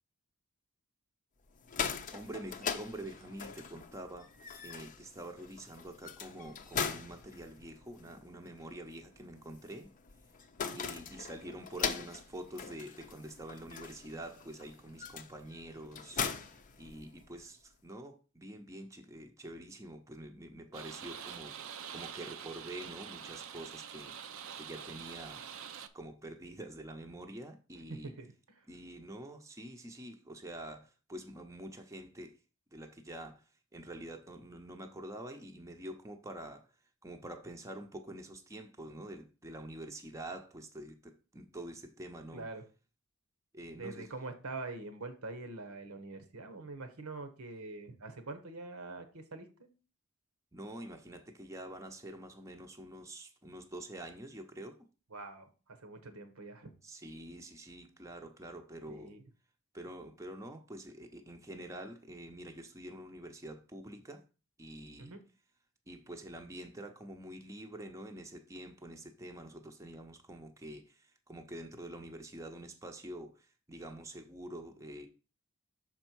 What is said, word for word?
Hombre me, hombre Benjamín te contaba eh, que estaba revisando acá como, como un material viejo, una, una memoria vieja que me encontré y, y salieron por ahí unas fotos de, de cuando estaba en la universidad, pues ahí con mis compañeros y, y pues no, bien, bien ch- eh, chéverísimo, pues me, me- me pareció como, como que recordé, ¿no? Muchas cosas que, que ya tenía como perdidas de la memoria y, y no, sí, sí, sí, o sea, pues mu- mucha gente de la que ya en realidad no, no, no me acordaba y, y me dio como para, como para pensar un poco en esos tiempos, ¿no? De, de la universidad, pues todo, todo este tema, ¿no? Claro. Eh, no De, sé, de cómo estaba ahí envuelto ahí en la, en la universidad. Pues me imagino que ¿hace cuánto ya que saliste? no, imagínate que ya van a ser más o menos unos, unos doce años, yo creo. Wow, hace mucho tiempo ya. Sí, sí, sí, claro, claro, pero, Sí. pero, pero no, pues eh, eh, en general, eh, mira, yo estudié en una universidad pública y, Ujú. y pues el ambiente era como muy libre, ¿no? En ese tiempo, en este tema, nosotros teníamos como que, como que dentro de la universidad un espacio, digamos, seguro, eh,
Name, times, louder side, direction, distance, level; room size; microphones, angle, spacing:
sound 1, 1.5-17.4, left 6 dB, 35° left, 0.6 m, -41 dB
voice 1, 2.1-4.3 4.6-9.9 10.8-16.3 16.8-24.1 24.6-25.5 25.9-28.1 28.7-32.4 32.7-36.7 37.0-42.5 43.5-44.1 50.5-54.9 56.8-59.1 59.7-64.2 64.6-65.1 65.9-75.1, right 1 dB, 15° right, 0.7 m, -46 dB
sound 2, 20.7-25.9, right 8 dB, 65° right, 0.5 m, -45 dB
voice 2, 27.9-28.7 42.3-42.6 43.8-49.7 55.1-56.7 58.9-59.2 65.0-65.2, right 3 dB, 85° right, 1.2 m, -45 dB
6.1 x 4.4 x 4.5 m
head